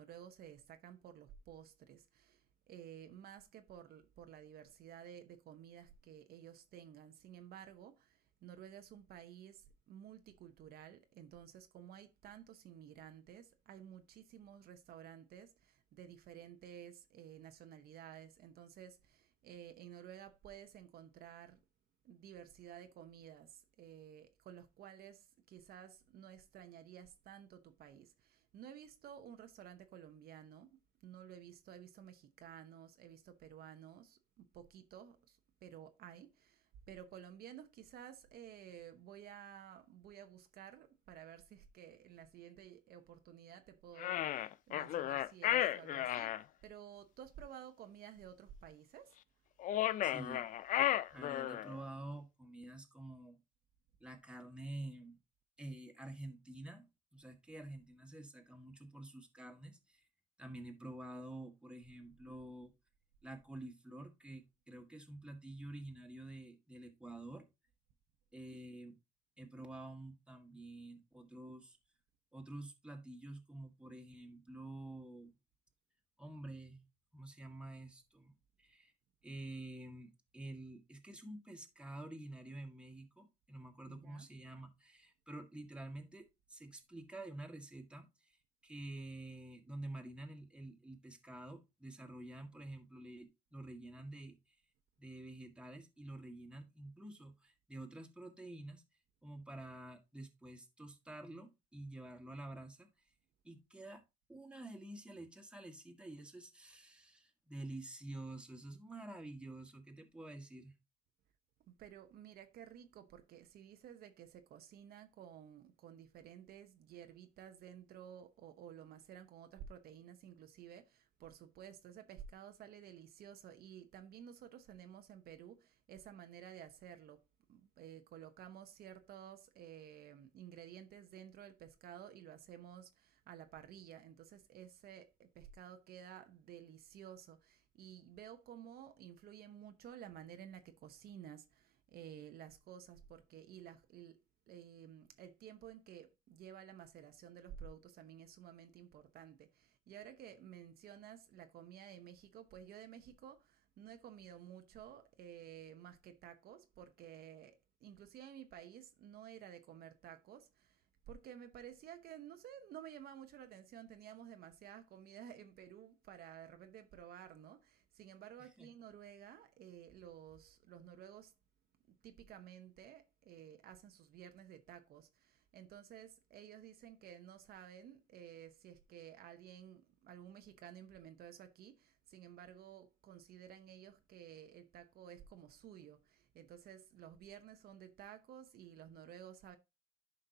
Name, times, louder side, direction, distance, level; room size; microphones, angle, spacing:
voice 1, 0.0-21.6 22.0-49.2 83.9-84.3 111.7-127.2 127.5-144.2 144.5-160.8 161.1-171.3 171.9-189.6, right 10 dB, 65° right, 0.8 m, -54 dB
sound 1, 44.0-46.4 49.6-51.7, left 12 dB, 50° left, 0.4 m, -34 dB
voice 2, 50.0-50.5 51.1-53.4 54.0-55.2 55.6-56.9 57.1-60.1 60.4-62.7 63.2-67.5 68.3-69.0 69.4-71.8 72.3-75.3 76.2-76.9 77.1-78.9 79.2-94.4 95.0-98.8 99.2-102.9 103.4-104.0 104.3-110.7 168.4-168.7, right 1 dB, 5° right, 1.6 m, -49 dB
11.0 x 5.3 x 2.7 m
cardioid pair, 110°, 17 cm